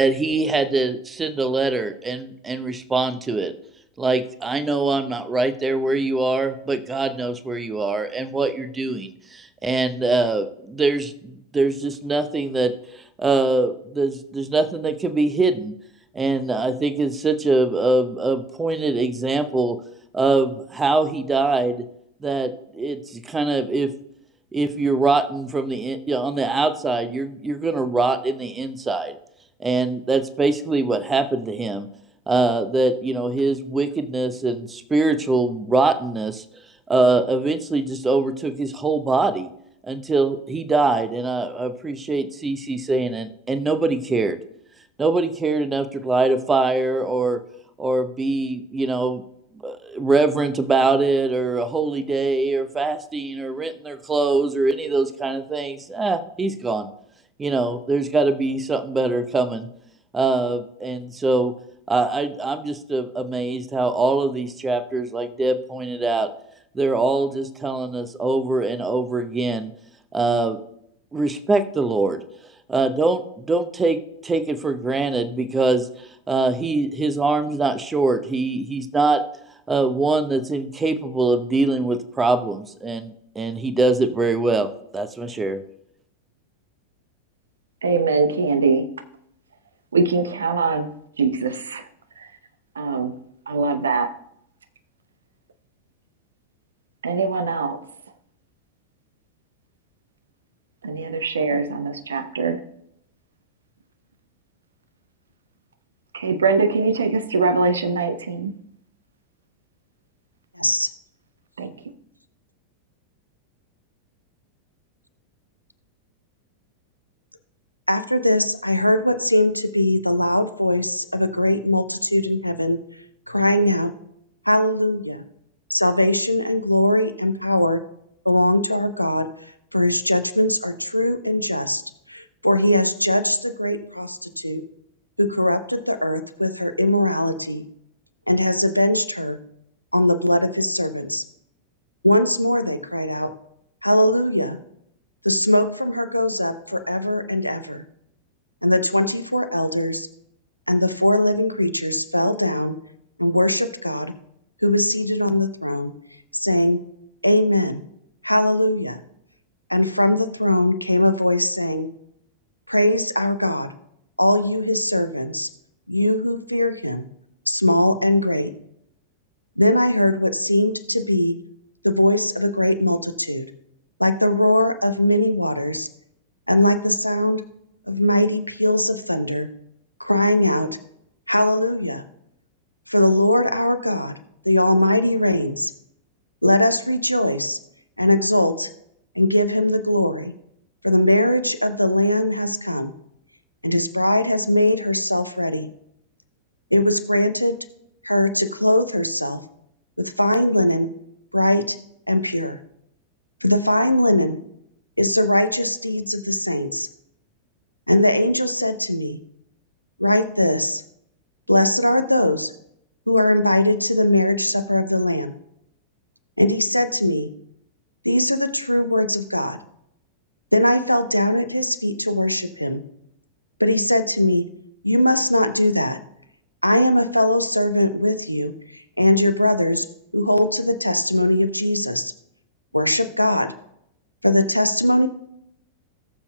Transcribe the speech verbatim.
that he had to send a letter and, and respond to it. Like, I know I'm not right there where you are, but God knows where you are and what you're doing. And uh, there's there's just nothing that uh, there's there's nothing that can be hidden. And I think it's such a, a, a pointed example of how he died that it's kind of, if if you're rotten from the in, you know, on the outside, you're you're going to rot in the inside, and that's basically what happened to him. Uh, that you know his wickedness and spiritual rottenness uh, eventually just overtook his whole body until he died. And I, I appreciate Cece saying it, and nobody cared. Nobody cared enough to light a fire or or be you know reverent about it, or a holy day, or fasting, or renting their clothes, or any of those kind of things. Ah, he's gone. You know, there's got to be something better coming. Uh, and so uh, I, I'm just uh, amazed how all of these chapters, like Deb pointed out, they're all just telling us over and over again, uh, respect the Lord. Uh, don't don't take take it for granted, because uh, he his arm's not short. He he's not uh, one that's incapable of dealing with problems, and and he does it very well. That's my share. Amen, Candy. We can count on Jesus. Um, I love that. Anyone else? Any other shares on this chapter? Okay, Brenda, can you take us to Revelation nineteen? Yes. Thank you. After this, I heard what seemed to be the loud voice of a great multitude in heaven, crying out, Hallelujah! Salvation and glory and power belong to our God, for his judgments are true and just. For he has judged the great prostitute, who corrupted the earth with her immorality, and has avenged her on the blood of his servants. Once more they cried out, Hallelujah! The smoke from her goes up forever and ever. And the twenty-four elders and the four living creatures fell down and worshipped God, who was seated on the throne, saying, Amen, Hallelujah. And from the throne came a voice saying, Praise our God, all you his servants, you who fear him, small and great. Then I heard what seemed to be the voice of a great multitude, like the roar of many waters, and like the sound of mighty peals of thunder, crying out, Hallelujah! For the Lord our God, the Almighty reigns. Let us rejoice and exult and give him the glory, for the marriage of the Lamb has come, and his bride has made herself ready. It was granted her to clothe herself with fine linen, bright and pure. For the fine linen is the righteous deeds of the saints. And the angel said to me, Write this, Blessed are those who are invited to the marriage supper of the Lamb. And he said to me, These are the true words of God. Then I fell down at his feet to worship him. But he said to me, You must not do that. I am a fellow servant with you and your brothers who hold to the testimony of Jesus. Worship God, for the testimony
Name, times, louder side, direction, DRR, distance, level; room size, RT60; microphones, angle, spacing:
voice 1, 0.0-3.5 4.0-15.7 16.1-19.8 20.1-21.8 22.2-23.9 24.5-29.2 29.6-31.9 32.3-36.4 36.9-39.5 39.9-44.4 45.0-47.4 47.8-49.2 49.6-56.9 57.4-59.7 60.1-61.5 61.9-66.3 66.7-69.7 70.1-70.6 71.1-72.2 72.7-79.2 79.7-85.6, right 3 dB, 15° right, 10 dB, 0.8 m, -23 dB
voice 2, 87.8-88.9 89.9-90.9 91.2-91.8 92.8-93.1 93.5-94.1 97.0-97.8 100.8-102.6 106.1-108.5 111.6-111.7, right 4 dB, 70° right, 11 dB, 0.7 m, -22 dB
voice 3, 110.6-110.9 117.9-122.8 123.3-123.9 124.5-125.2 125.7-127.8 128.3-129.3 129.7-131.8 132.1-134.6 135.2-137.6 138.3-139.4 139.9-141.2 142.0-143.3 143.8-144.6 145.2-147.8 148.6-150.1 150.7-152.7 153.2-154.1 154.6-155.9 156.3-156.8 157.2-157.8 158.2-159.0 159.7-161.9 162.7-163.7 164.2-165.5 165.9-167.0 167.5-168.5 169.6-171.3 171.8-173.5 174.0-175.9 176.5-177.4 177.9-179.5 180.0-180.7 181.3-182.0 182.9-184.2 184.4-185.7 186.4-187.6 188.0-188.7 189.2-190.3 190.8-192.9 193.6-195.7 196.7-197.6 198.0-199.4 200.0-200.9 201.3-201.8 202.1-202.6 203.4-204.4 205.0-206.9 207.9-209.2 210.0-210.8 211.5-212.5 213.1-215.3 216.4-217.3 218.0-219.6 220.5-222.8 223.6-224.5 224.8-226.0 226.6-229.8 230.1-232.1 232.7-233.5 234.2-235.1, left 1 dB, 90° left, 10 dB, 0.6 m, -20 dB
18.0 x 7.1 x 2.2 m, 0.74 s
figure-of-eight pair, 90°, 0 cm